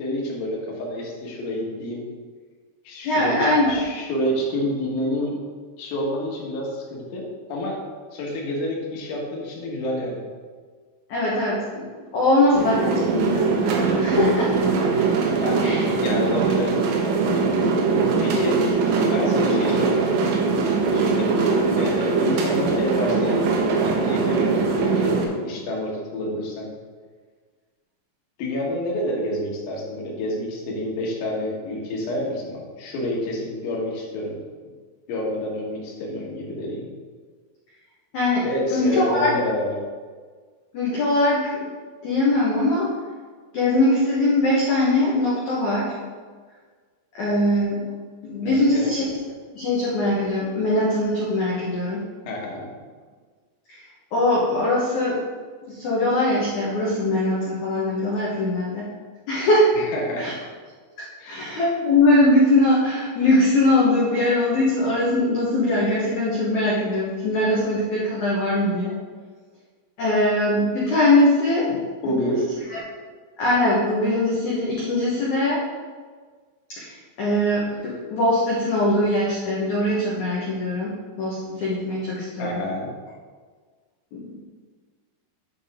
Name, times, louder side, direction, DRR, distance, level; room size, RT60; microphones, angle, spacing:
voice 1, 0.0-2.1 2.8-3.4 3.7-5.4 5.8-7.8 8.1-10.2 15.4-15.7 16.0-16.7 18.2-18.8 19.1-20.0 20.9-21.4 21.8-24.5 25.0-26.7 28.4-34.4 35.1-36.9 38.4-39.7 48.4-48.9 52.3-52.7 59.7-60.3 61.2-61.5 72.0-72.5 82.4-82.9, left 1 dB, 60° left, -3 dB, 2.9 m, -28 dB
voice 2, 3.0-3.8 11.1-11.9 12.1-14.5 15.6-15.9 38.1-38.4 38.7-39.3 40.7-41.7 42.0-42.9 43.5-45.9 47.1-47.8 48.2-49.1 49.5-52.0 53.7-53.8 54.1-55.2 55.6-58.9 59.3-59.7 60.2-60.3 61.0-68.9 70.0-71.7 72.0-72.1 73.4-75.6 76.8-82.6 84.1-84.3, left 1 dB, 90° left, -6 dB, 1.6 m, -21 dB
sound 1, 12.5-25.3, right 4 dB, 85° right, 3.5 m, -21 dB
11.0 x 5.4 x 3.7 m, 1.5 s
omnidirectional pair, 5.6 m